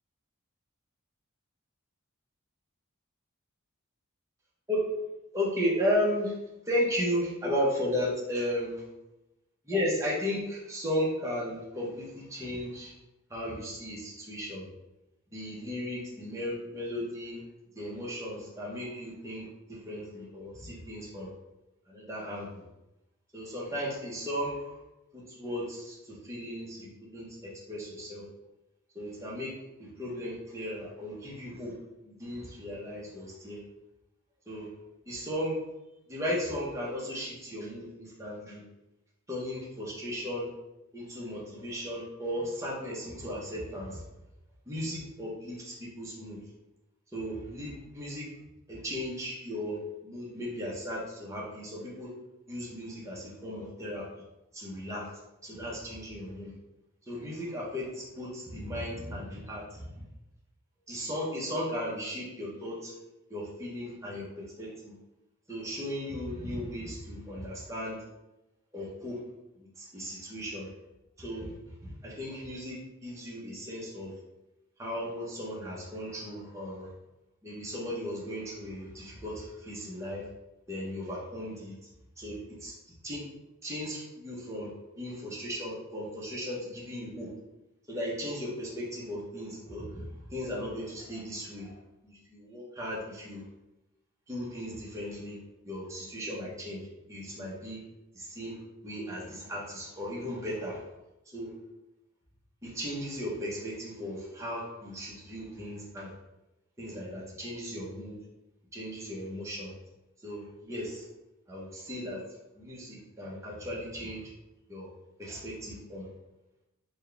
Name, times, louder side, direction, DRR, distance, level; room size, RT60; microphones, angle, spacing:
voice 1, 5.3-6.3 6.7-8.8 9.7-12.9 13.3-14.7 15.3-17.4 17.8-21.3 21.9-22.6 23.3-24.8 25.1-28.2 28.9-29.5 29.8-31.7 32.0-33.6 34.5-34.7 35.1-35.6 36.1-38.6 39.3-40.5 40.9-44.0 44.7-46.4 47.1-48.3 48.7-52.1 52.5-54.1 54.5-55.1 55.4-56.5 57.1-59.9 60.9-62.9 63.3-64.9 65.5-68.0 68.7-69.2 69.6-70.7 71.2-71.5 72.0-74.1 74.8-76.9 77.4-80.2 80.7-81.7 82.2-82.7 83.0-83.3 83.6-84.7 85.0-87.3 87.9-91.7 92.0-93.4 94.3-95.4 95.6-96.8 97.1-97.8 98.1-98.6 98.8-100.8 101.3-101.5 102.6-106.1 106.8-108.2 108.7-109.7 110.2-111.0 111.5-112.2 112.6-114.2 114.7-114.9 115.2-116.1, equal, 15° right, -4 dB, 0.9 m, -35 dB
4.2 x 2.3 x 3.3 m, 0.93 s
head